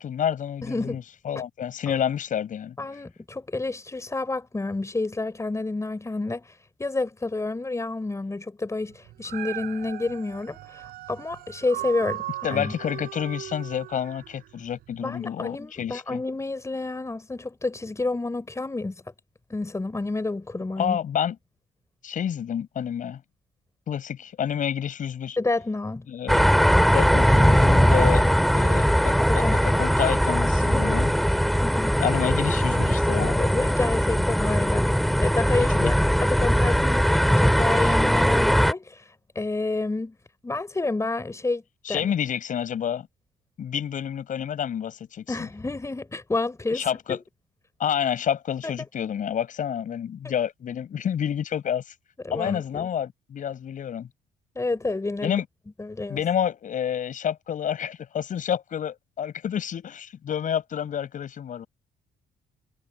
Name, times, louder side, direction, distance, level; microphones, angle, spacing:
voice 1, 0.0-2.7 12.4-16.2 20.8-21.4 22.0-23.2 23.9-25.4 26.1-26.4 26.9-28.3 28.5-31.1 32.0-33.4 35.8-35.9 41.9-43.1 43.6-45.3 46.7-47.2 47.8-51.8 52.3-54.1 55.2-55.4 56.1-61.7, left 9 dB, 60° left, 7.4 m, -29 dB
voice 2, 0.6-1.0 1.9-2.0 2.8-12.8 15.0-19.0 19.5-21.0 25.4-26.1 27.9-28.1 29.2-30.0 30.5-30.9 31.6-32.0 33.3-40.1 40.4-41.6 41.9-42.1 45.3-47.2 48.6-48.7 52.2-52.9 54.5-55.4 55.8-56.2, left 3 dB, 20° left, 4.3 m, -29 dB
Dog, 9.1-14.4 14.9-15.0, right 15 dB, 80° right, 6.0 m, -38 dB
sound 1, 26.3-38.7, equal, ahead, 3.6 m, -20 dB
supercardioid pair, 75°, 15 cm